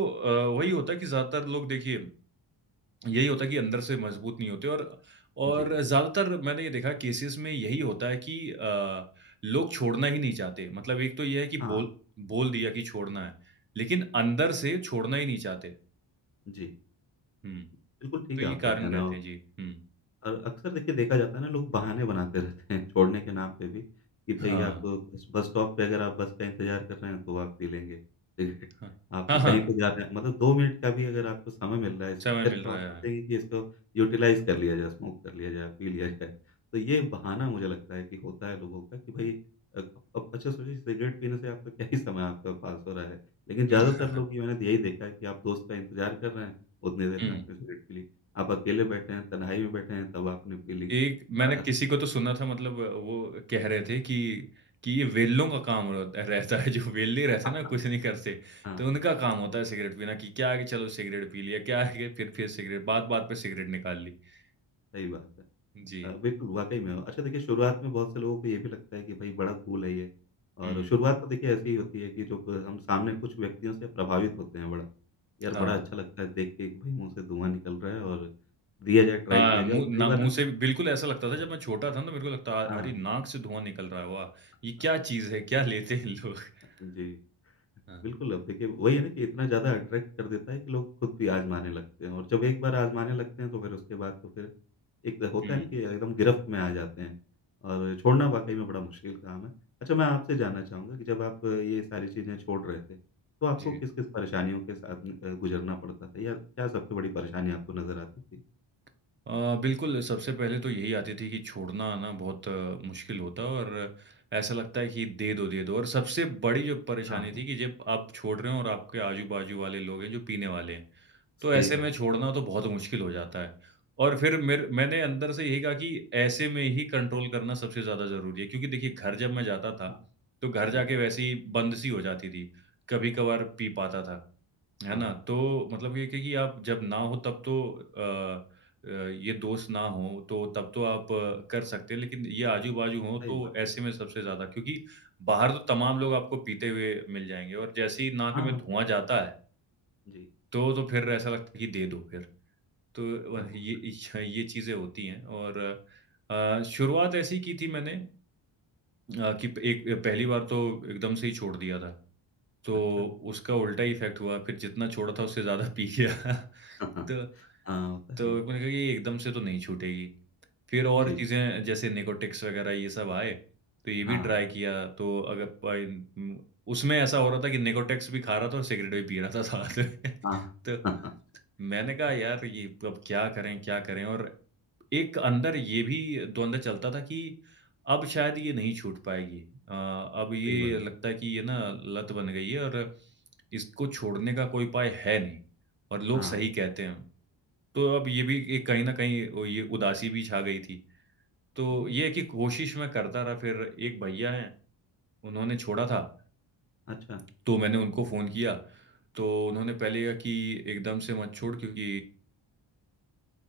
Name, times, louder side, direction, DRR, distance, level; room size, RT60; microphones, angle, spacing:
voice 1, 0.0-2.1 3.0-11.9 12.2-13.3 13.8-15.7 17.4-17.6 18.4-19.8 24.4-24.8 29.3-29.6 32.2-33.1 43.7-43.8 47.2-47.4 50.9-54.4 54.8-64.1 65.8-66.1 70.6-70.9 75.5-75.8 79.3-86.5 87.9-88.1 95.4-95.6 103.6-103.8 109.3-113.9 114.3-120.8 121.4-123.7 124.0-129.9 130.4-132.5 132.9-134.2 134.8-138.4 138.8-149.3 150.5-152.2 152.9-156.0 156.3-158.0 159.1-161.9 162.6-166.8 167.1-167.3 168.2-170.1 170.7-173.4 173.8-176.4 176.7-180.1 180.7-180.8 181.6-184.3 184.9-187.3 187.9-189.4 189.7-192.9 193.5-195.4 195.9-197.0 197.7-200.8 201.6-204.5 205.2-206.1 207.5-208.6 209.1-212.0, right 3 dB, 25° right, 8 dB, 0.4 m, -30 dB
voice 2, 18.0-18.5 18.8-19.1 20.2-23.8 24.3-28.0 28.4-28.5 29.1-31.4 31.6-32.2 32.6-32.8 33.0-33.6 33.9-36.3 36.7-38.8 39.1-39.3 39.7-39.8 40.4-43.2 43.5-46.5 46.8-48.0 48.3-50.9 51.5-51.6 58.6-58.9 64.9-65.3 66.0-70.1 70.6-74.8 75.4-78.3 78.8-80.3 82.7-82.9 86.8-87.2 88.0-94.5 95.0-97.1 97.6-99.5 99.8-102.8 103.4-108.1 117.1-117.2 121.5-121.8 129.9-130.0 134.9-135.1 143.2-143.4 148.3-148.6 150.1-150.3 153.4-153.5 166.8-167.0 167.7-168.4 171.1-171.2 174.1-174.3 180.2-180.4 180.8-180.9 190.5-190.7 196.1-196.4 201.8-201.9 206.9-207.2, left 5 dB, 30° left, 7 dB, 0.4 m, -30 dB
4.0 x 3.8 x 2.7 m, 0.38 s
wide cardioid pair, 120°, 48 cm